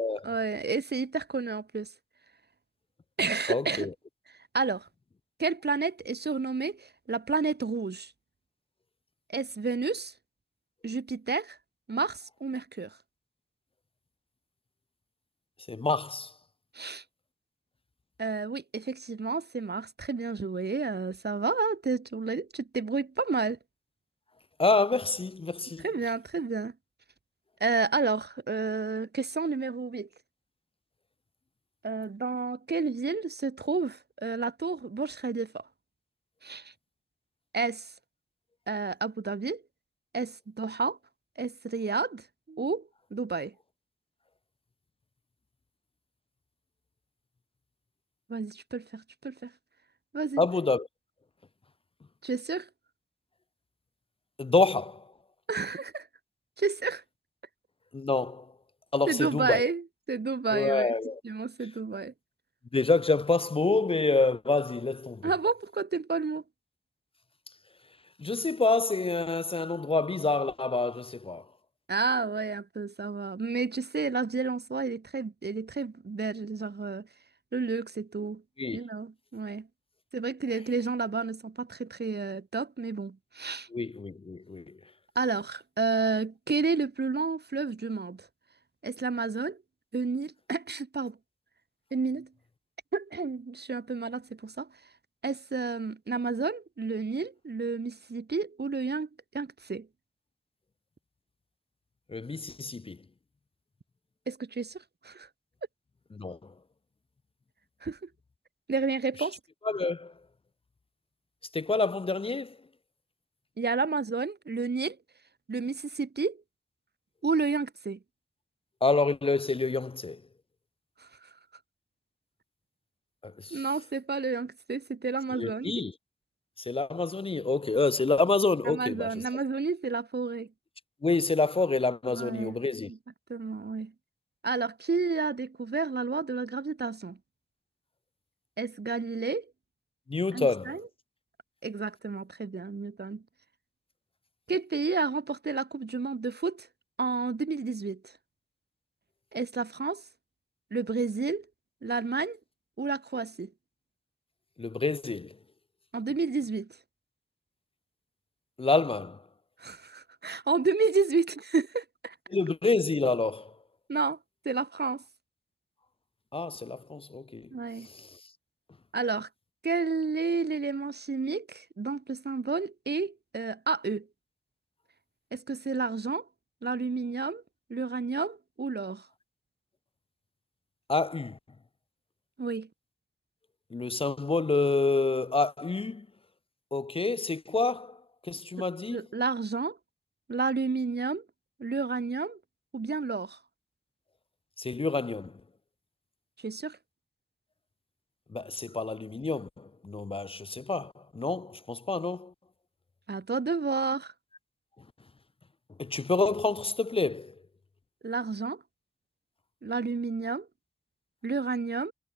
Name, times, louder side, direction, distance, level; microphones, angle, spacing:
voice 1, 0.2-1.9 3.2-3.9 4.5-4.9 5.4-8.1 9.3-10.1 10.8-11.6 11.9-13.0 16.7-17.0 18.2-23.6 25.8-26.7 27.6-30.1 31.8-35.6 36.4-36.7 37.5-37.9 38.7-39.6 40.1-41.0 41.4-43.5 48.3-49.5 50.1-50.4 52.2-52.7 55.5-56.1 56.6-57.0 59.1-60.9 61.2-62.1 65.2-66.4 71.9-77.1 77.5-78.4 78.7-79.7 80.1-83.7 85.1-88.3 88.8-89.6 89.9-91.2 91.9-92.3 92.9-94.7 95.2-99.1 99.3-99.9 104.3-104.8 105.0-105.3 107.8-108.0 108.7-109.4 113.6-115.0 115.5-116.4 117.2-118.0 121.0-121.3 123.5-125.9 128.6-130.5 132.1-132.6 132.9-133.0 133.3-133.9 134.4-137.2 138.6-139.4 140.3-140.9 141.6-143.2 144.5-146.7 147.0-148.1 149.3-150.0 150.7-151.5 151.8-152.4 152.8-153.5 155.9-156.7 159.6-162.1 163.9-164.2 164.4-165.0 167.5-167.9 168.9-169.3 169.6-174.1 175.3-176.2 176.6-177.4 177.7-179.1 182.4-182.7 188.6-188.7 188.9-189.8 190.3-191.2 191.6-192.4 192.7-193.4 196.4-196.8 203.1-204.1 208.0-208.6 209.6-210.5 211.2-211.9, right 4 dB, 70° right, 1.2 m, -31 dB
voice 2, 3.5-3.9 15.7-16.3 24.6-25.8 50.4-50.9 54.4-55.0 57.9-58.5 58.9-59.6 60.5-61.2 62.7-65.3 68.2-71.4 78.6-78.8 83.7-84.7 102.1-103.0 106.1-106.4 109.6-110.1 111.5-112.6 118.8-120.2 123.2-123.6 125.4-125.9 126.6-129.1 131.0-132.9 140.1-140.7 154.6-155.3 158.6-159.2 162.3-163.5 166.3-167.5 167.8-168.1 180.9-181.4 183.7-186.1 186.7-188.0 188.3-189.0 194.6-195.3 198.3-202.3 205.8-207.3, left 3 dB, 30° left, 0.4 m, -28 dB
wide cardioid pair, 45°, 18 cm